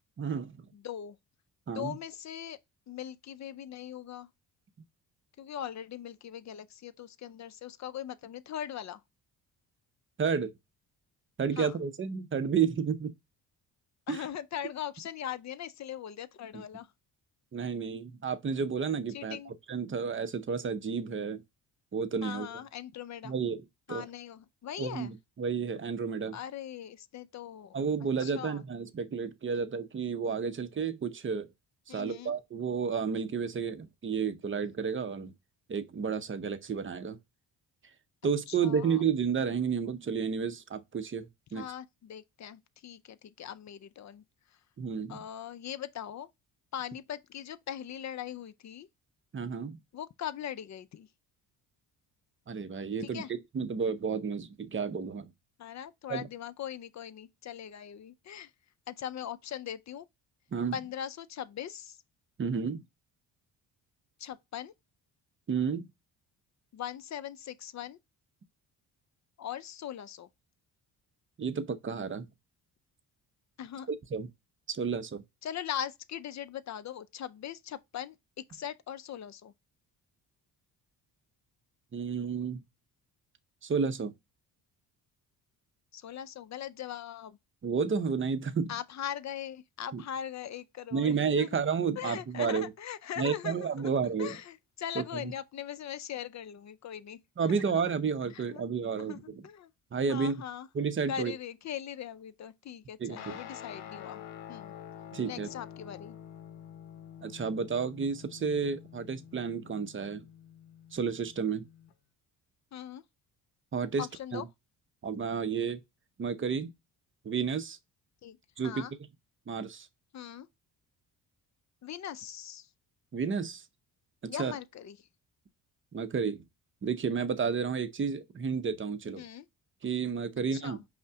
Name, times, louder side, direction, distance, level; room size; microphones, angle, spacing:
voice 1, 0.2-0.7 1.7-2.0 10.2-10.5 11.4-13.1 14.1-14.2 16.5-16.6 17.5-21.4 21.9-22.6 23.2-24.1 24.8-26.4 27.7-31.5 31.9-35.3 35.7-37.2 38.2-41.6 44.8-45.2 49.3-49.8 52.5-55.3 56.1-56.3 60.5-60.8 62.4-62.8 65.5-65.9 71.4-72.3 73.9-74.3 74.7-75.2 81.9-82.6 83.6-84.1 87.6-88.7 89.9-90.0 90.9-92.7 93.2-94.4 95.0-95.3 97.4-99.5 99.9-100.4 100.7-101.3 103.0-103.4 105.1-105.5 107.2-110.2 110.9-111.6 113.7-114.1 114.3-114.4 115.0-115.8 116.2-116.7 117.2-117.8 118.6-118.9 119.5-119.9 123.1-123.6 124.2-124.5 125.9-126.4 126.8-129.2 129.8-130.8, right 6 dB, 30° right, 0.6 m, -31 dB
voice 2, 0.7-1.2 1.7-2.6 2.9-4.3 5.4-9.0 11.6-11.8 14.1-16.9 19.1-19.5 22.2-23.3 23.9-25.1 26.3-27.8 28.2-28.6 31.9-32.3 38.5-39.0 41.5-44.2 45.1-46.3 46.7-48.9 49.9-51.1 53.0-53.3 55.6-58.5 58.9-60.1 60.7-62.0 64.2-64.7 66.7-68.0 69.4-70.3 73.6-73.9 75.4-78.2 78.5-79.5 85.9-87.4 88.7-91.6 92.0-93.9 94.2-97.2 97.5-97.8 98.3-98.6 99.0-99.7 100.1-100.7 101.1-104.2 104.5-104.7 105.2-106.2 112.7-113.0 114.0-114.4 118.2-118.4 118.6-118.9 120.1-120.5 121.8-122.7 124.3-125.0 129.2-129.5 130.5-130.8, left 10 dB, 40° left, 0.4 m, -40 dB
Guitar, 103.2-111.9, left 9 dB, 90° left, 0.7 m, -48 dB
5.4 x 2.1 x 3.5 m
supercardioid pair, 70°, 42 cm